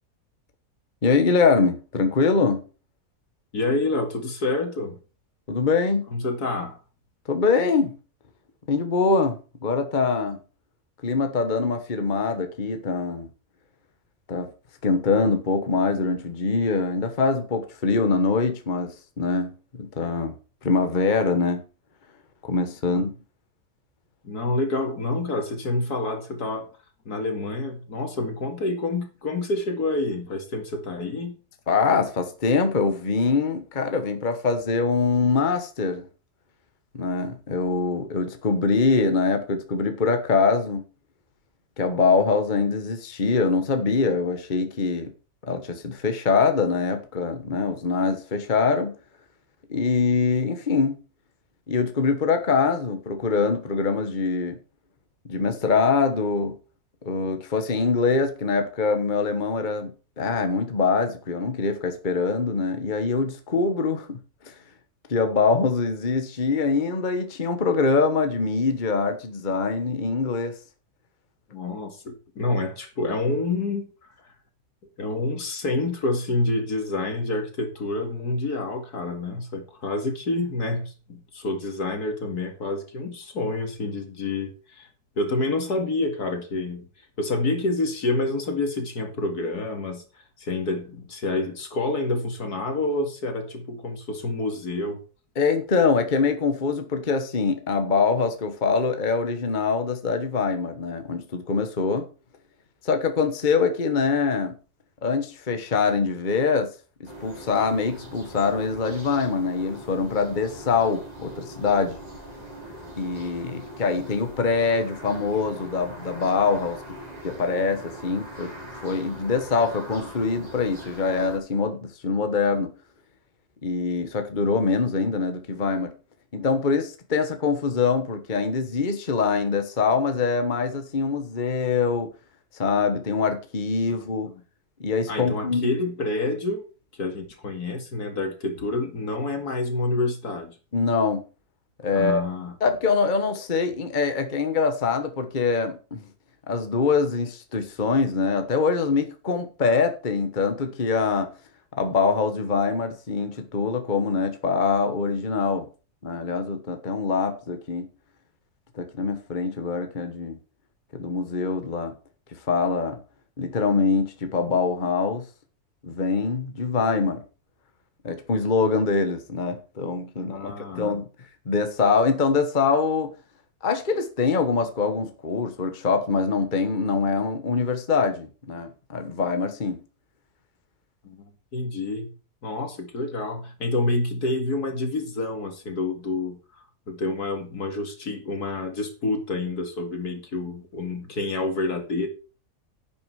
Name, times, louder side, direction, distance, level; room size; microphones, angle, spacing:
voice 1, 1.0-2.6 5.5-6.1 7.3-7.9 8.7-10.4 11.0-13.3 14.3-14.5 14.8-20.4 20.6-21.6 22.4-23.1 31.7-36.0 36.9-40.8 41.8-45.1 45.5-48.9 49.7-51.0 51.7-54.6 55.3-56.5 57.0-59.9 60.2-64.2 64.4-64.5 65.1-70.5 95.4-102.1 102.8-104.6 105.0-106.7 107.0-112.0 113.0-116.8 117.2-118.5 118.8-122.7 123.6-125.9 126.3-132.1 132.6-134.3 134.8-135.7 140.7-141.2 141.8-142.2 142.6-146.0 146.5-151.3 151.8-155.6 156.0-157.9 158.7-160.4 160.9-161.9 162.5-163.0 163.4-165.3 165.8-167.2 168.0-171.1 171.5-173.1 173.6-179.8, left 4 dB, 30° left, 1.3 m, -24 dB
voice 2, 3.5-5.0 6.1-6.8 22.8-23.1 24.2-26.7 27.1-31.4 71.5-73.8 75.0-84.9 85.2-86.9 87.2-90.0 90.4-95.0 133.9-134.4 135.1-136.6 136.9-140.6 141.9-142.5 170.2-170.9 181.0-181.2 181.5-182.1 182.4-186.4 186.9-192.1, left 2 dB, 75° left, 2.7 m, -28 dB
sound 1, 107.0-121.4, equal, 25° right, 4.5 m, -41 dB
10.5 x 8.7 x 4.8 m
omnidirectional pair, 1.7 m